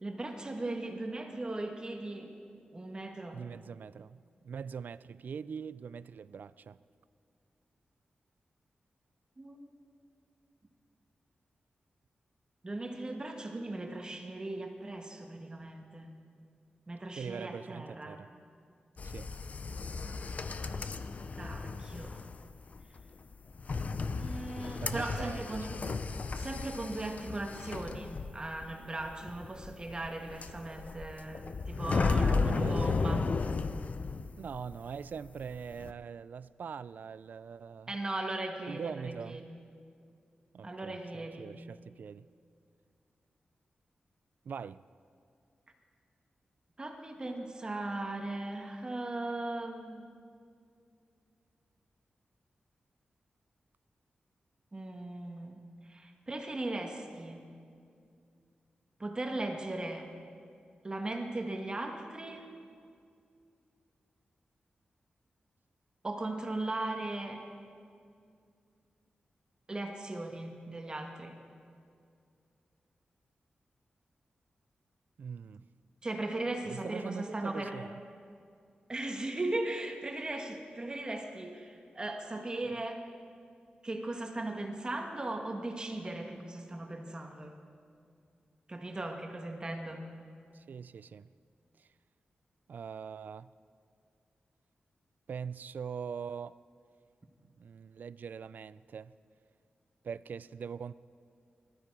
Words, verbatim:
Le braccia due, li- due metri o i piedi un di metro? mezzo metro. Mezzo metro i piedi, due metri le braccia. Due metri le braccia, quindi me le trascinerei appresso praticamente. Me le Ti trascinerei a arriverebbero solamente a terra. terra. Sì. Cacchio. Eh, però Davvero sempre con, tanto. sempre con due articolazioni ah, nel braccio, non lo posso piegare diversamente, tipo una gomma. No, no, hai sempre eh, la spalla, Eh il, no, allora i il piedi, allora i gomito. piedi. Ok, Allora i sì, anch'io ho scelto i piedi. piedi. Vai. Fammi pensare. ehm, mm, preferiresti poter leggere la mente degli altri o controllare le azioni degli altri? Mm. Cioè, preferiresti sapere cosa Interessante stanno cosa. per... Sì, preferiresti, preferiresti, eh, sapere che cosa stanno pensando o decidere che cosa stanno pensando? Capito che cosa intendo? Sì, sì, sì. Uh, penso mm, leggere la mente, perché se devo con-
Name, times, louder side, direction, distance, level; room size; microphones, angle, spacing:
voice 1, 0.0-2.3 2.7-3.4 9.4-9.7 12.6-16.1 16.9-18.2 21.4-22.3 24.2-25.7 26.3-33.3 37.9-39.4 40.6-41.5 46.8-50.1 54.7-57.4 59.0-60.1 60.8-62.5 66.0-67.4 69.7-71.4 76.0-77.8 78.9-83.0 83.8-87.6 88.7-90.0, right 2 dB, 25° right, 1.5 m, -38 dB
voice 2, 3.3-6.8 17.1-18.3 19.0-19.3 24.8-25.8 32.0-33.3 34.4-37.9 38.7-39.4 40.5-42.3 44.5-44.8 75.2-75.6 76.6-78.0 90.5-91.3 91.8-91.9 92.7-93.5 95.3-96.6 97.6-99.1 100.0-100.9, right 6 dB, 65° right, 0.3 m, -42 dB
sound 1, 19.0-34.9 35.2-35.9, left 4 dB, 50° left, 0.6 m, -34 dB
20.5 x 13.0 x 4.8 m
wide cardioid pair, 120°, 3 cm